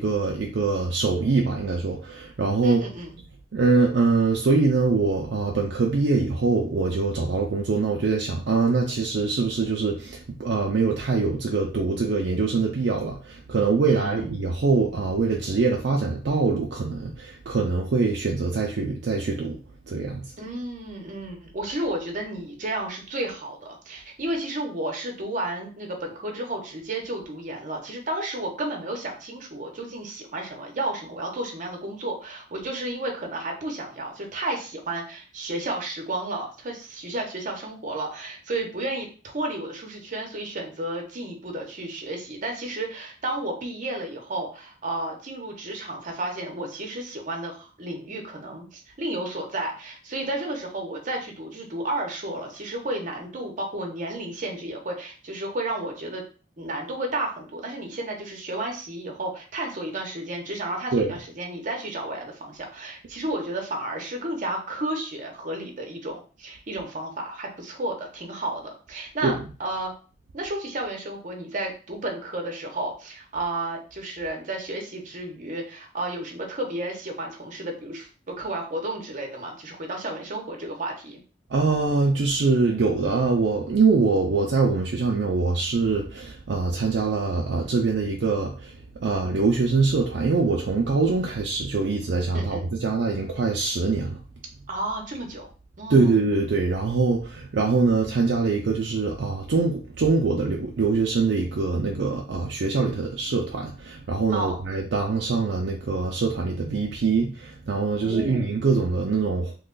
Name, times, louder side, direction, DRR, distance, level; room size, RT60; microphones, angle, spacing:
voice 1, 0.0-2.8 3.5-19.6 19.9-20.3 60.9-61.1 69.2-69.4 81.5-88.7 89.0-94.2 95.9-109.5, right 4 dB, 65° right, 0 dB, 0.5 m, -23 dB
voice 2, 2.6-3.1 13.8-14.3 20.4-56.2 56.6-69.3 69.6-69.9 70.3-81.2 92.3-92.7 94.7-95.5 95.8-96.1 104.3-104.6 108.0-108.5, right 1 dB, 45° right, 1 dB, 0.9 m, -32 dB
3.0 x 2.3 x 3.7 m, 0.36 s
head